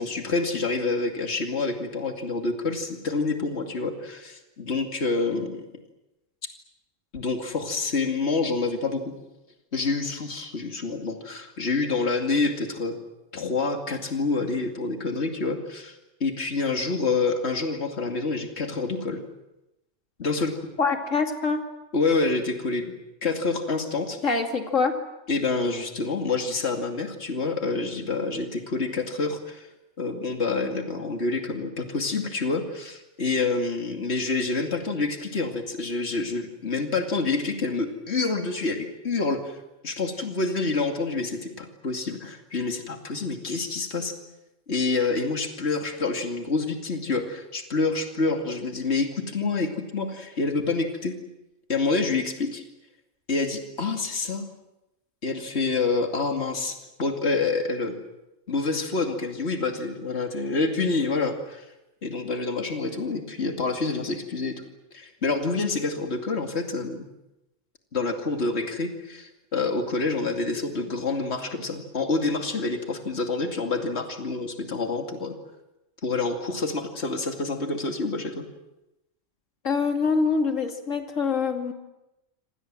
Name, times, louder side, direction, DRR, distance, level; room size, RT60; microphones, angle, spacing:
voice 1, 0.0-5.7 7.1-9.1 9.7-13.0 13.3-19.2 20.2-20.7 21.9-22.9 23.2-24.2 25.3-29.7 30.0-39.6 39.8-44.1 44.7-51.1 51.7-52.6 53.3-54.5 55.2-58.0 58.5-61.7 62.0-64.5 64.9-67.1 67.9-75.3 76.0-78.4, left 3 dB, 60° left, 4 dB, 2.8 m, -27 dB
voice 2, 20.8-21.6 24.2-25.0 79.6-81.7, left 4 dB, 90° left, 4 dB, 2.9 m, -24 dB
27.5 x 26.5 x 7.6 m, 0.95 s
omnidirectional pair, 1.3 m